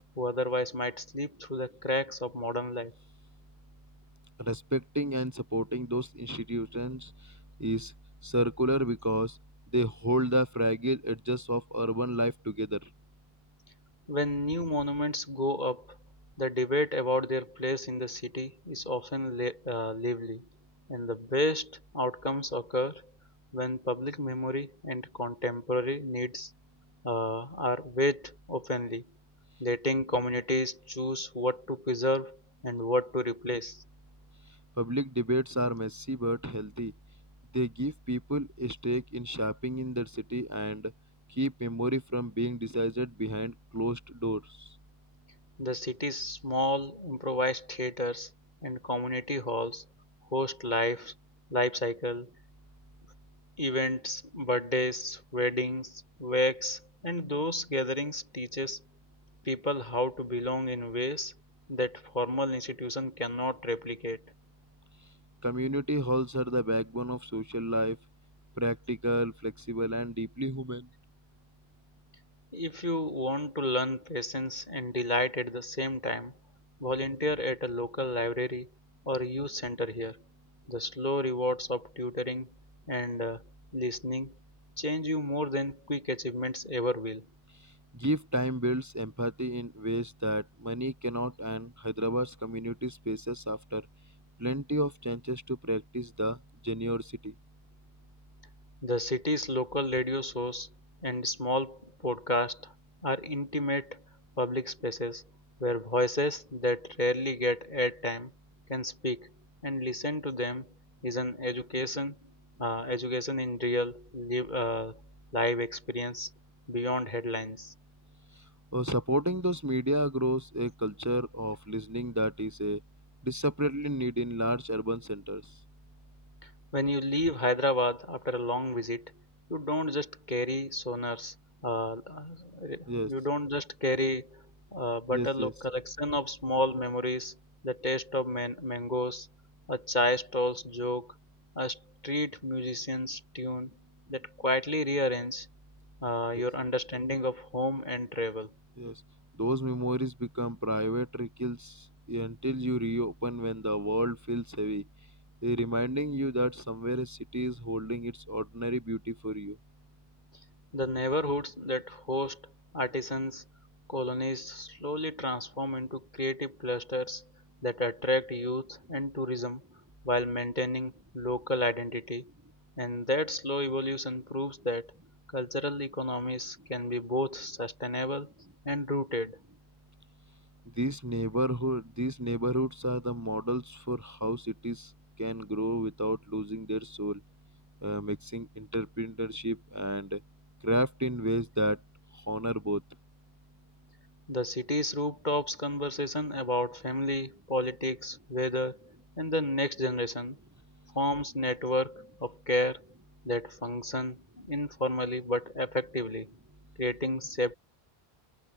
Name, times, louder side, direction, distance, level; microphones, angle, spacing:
voice 1, 0.2-2.9 14.1-16.0 16.4-20.5 20.9-23.0 23.5-26.5 27.0-29.0 29.6-33.8 45.6-48.3 48.6-49.8 50.3-51.1 51.5-52.3 53.6-58.8 59.4-61.3 61.7-64.2 72.5-76.3 76.8-78.7 79.1-80.2 80.7-82.5 82.9-83.4 83.7-84.3 84.8-87.3 98.8-100.7 101.0-102.7 103.0-104.0 104.4-105.2 105.6-108.3 108.7-109.3 109.6-110.7 111.0-112.2 112.6-115.0 115.3-116.3 116.7-117.7 126.4-129.1 129.5-131.3 131.6-134.4 134.7-137.4 137.6-139.3 139.7-141.1 141.6-143.7 144.1-145.5 146.0-148.5 160.7-162.4 162.7-163.4 163.9-167.2 167.6-169.6 170.0-172.3 172.8-174.9 175.3-178.3 178.6-179.4 194.3-198.9 199.2-200.4 200.9-202.8 203.2-206.3 206.8-207.6, left 1 dB, 45° left, 6.0 m, -31 dB
voice 2, 4.4-7.1 7.6-7.9 8.2-9.4 9.7-12.8 34.8-36.9 37.5-40.9 41.4-44.7 65.4-68.0 68.6-70.9 88.0-93.9 94.4-96.4 96.6-97.3 118.7-122.8 123.2-125.4 132.9-133.1 135.1-135.5 148.8-148.9 149.4-154.8 155.4-159.6 180.8-184.9 185.2-187.2 187.8-190.2 190.6-191.8 192.3-192.8, right 1 dB, 15° right, 2.5 m, -31 dB
omnidirectional pair, 1.1 m